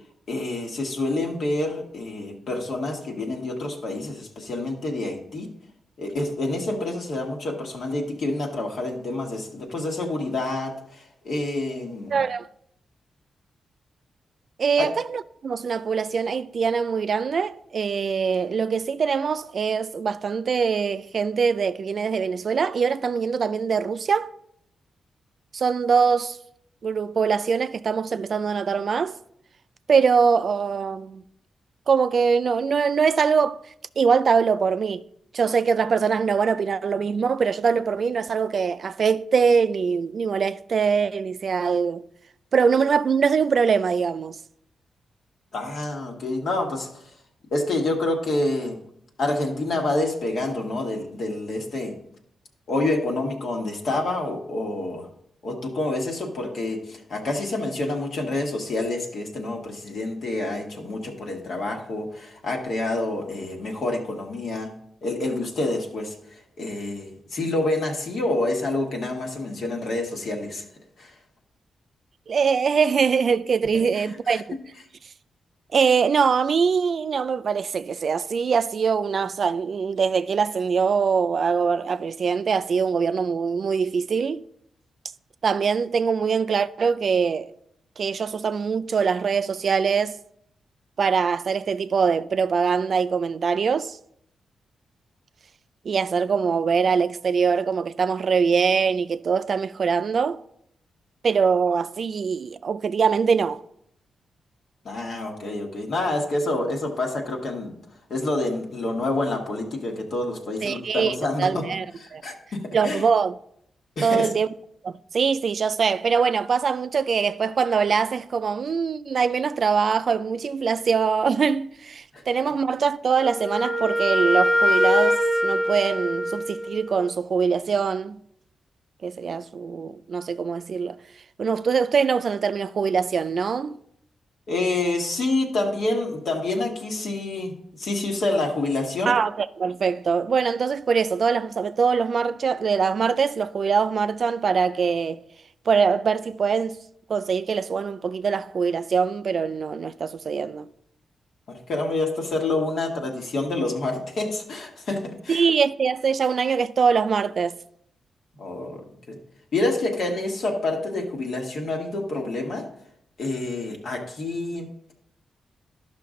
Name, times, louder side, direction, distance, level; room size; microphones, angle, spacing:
voice 1, 0.3-5.5 6.0-12.2 14.8-14.9 45.5-47.0 47.5-48.8 49.2-52.0 52.7-55.1 55.4-64.7 65.0-70.6 71.0-71.1 73.7-73.8 74.3-74.4 104.8-107.7 108.1-111.6 112.0-113.0 114.0-114.3 122.1-122.2 134.5-139.1 151.5-155.5 158.4-158.8 159.1-159.2 159.5-162.7 163.2-164.7, left 2 dB, 70° left, 1.6 m, -27 dB
voice 2, 12.1-12.4 14.6-24.3 25.5-26.4 26.8-29.2 29.9-31.2 31.9-33.6 34.0-35.0 35.3-42.0 42.5-44.4 72.3-74.6 75.7-84.4 85.4-87.5 88.0-90.2 91.0-94.0 95.9-100.4 101.2-103.6 110.6-111.9 112.1-112.2 112.7-113.3 114.0-114.5 114.8-128.2 129.0-131.0 131.4-133.8 139.1-145.2 145.7-146.8 147.1-150.7 155.3-157.6, right 6 dB, 60° right, 0.3 m, -23 dB
Wind instrument woodwind instrument, 123.2-127.0, equal, 10° left, 1.0 m, -23 dB
11.5 x 5.8 x 3.8 m
cardioid pair, 80°, 0 cm